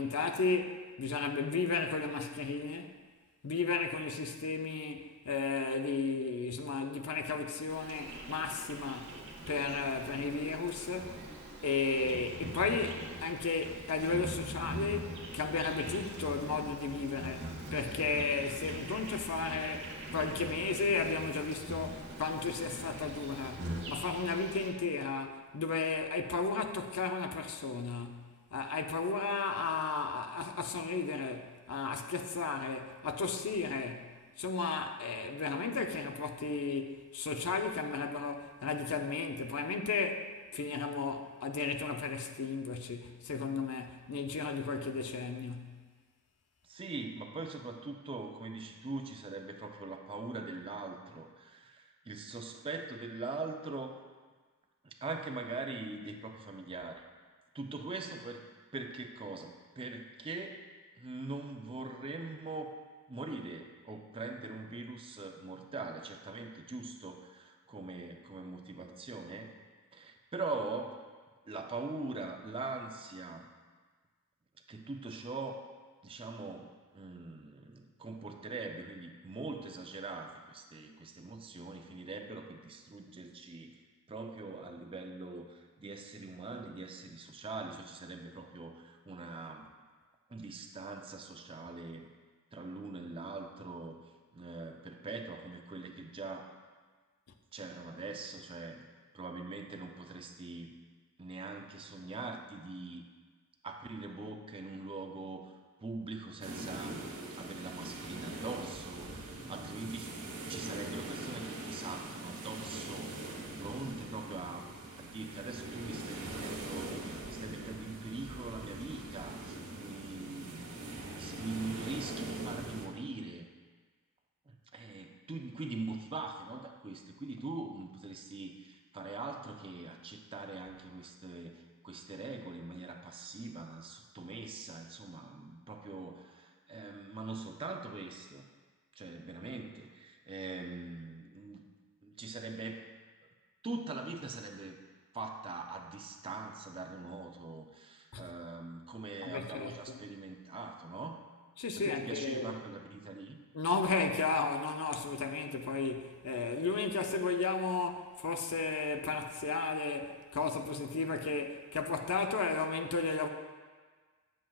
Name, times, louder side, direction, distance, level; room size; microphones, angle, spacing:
voice 1, 0.0-3.0 3.4-9.2 9.5-11.2 11.6-34.1 34.4-45.8 148.1-148.3 149.2-150.0 151.6-152.6 153.5-163.3, left 4 dB, 85° left, 0.6 m, -34 dB
Insect, 7.7-24.7, right 1 dB, 50° right, 1.3 m, -43 dB
voice 2, 46.6-53.9 54.8-57.0 57.5-58.5 58.7-60.6 61.0-62.7 63.1-69.5 69.9-71.1 71.5-73.5 74.7-75.6 76.0-83.8 84.1-89.7 90.3-92.1 92.5-94.0 94.3-96.5 97.5-98.8 99.1-100.7 101.2-103.1 103.6-105.5 105.8-107.0 107.4-110.2 110.5-114.7 115.0-123.5 124.5-138.5 139.0-141.7 142.0-142.8 143.6-144.8 145.1-151.2 151.8-153.4, right 3 dB, 25° right, 0.4 m, -43 dB
sound 1, 106.4-122.9, right 2 dB, 85° right, 1.1 m, -42 dB
8.7 x 7.6 x 2.3 m
head